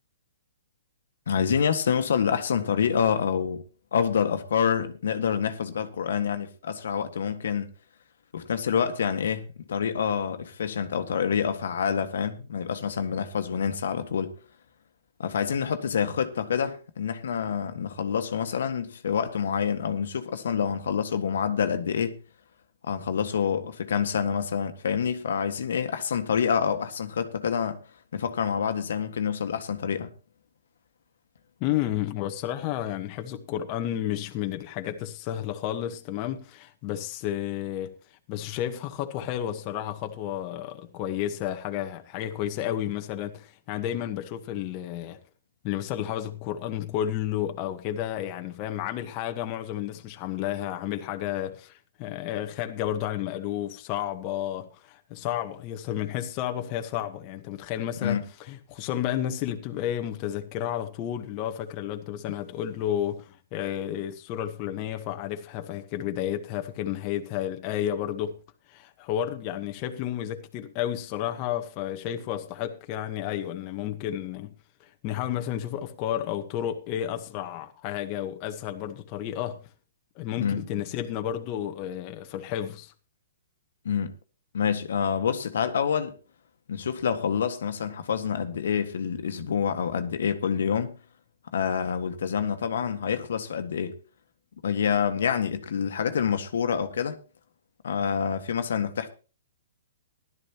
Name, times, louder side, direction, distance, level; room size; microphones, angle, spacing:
voice 1, 1.3-3.6 3.9-7.7 8.3-14.3 15.2-22.2 22.8-27.8 28.1-30.1 58.0-58.2 80.4-80.8 83.8-84.1 84.5-86.1 86.7-90.9 91.5-94.0 94.6-97.2 97.8-99.1, left 7 dB, 75° left, 1.6 m, -27 dB
voice 2, 31.6-37.9 38.3-45.2 45.6-68.4 68.7-74.5 75.0-79.6 80.1-82.9, left 11 dB, 35° left, 1.2 m, -31 dB
16.0 x 12.5 x 2.9 m
hypercardioid pair, 145°, 0 cm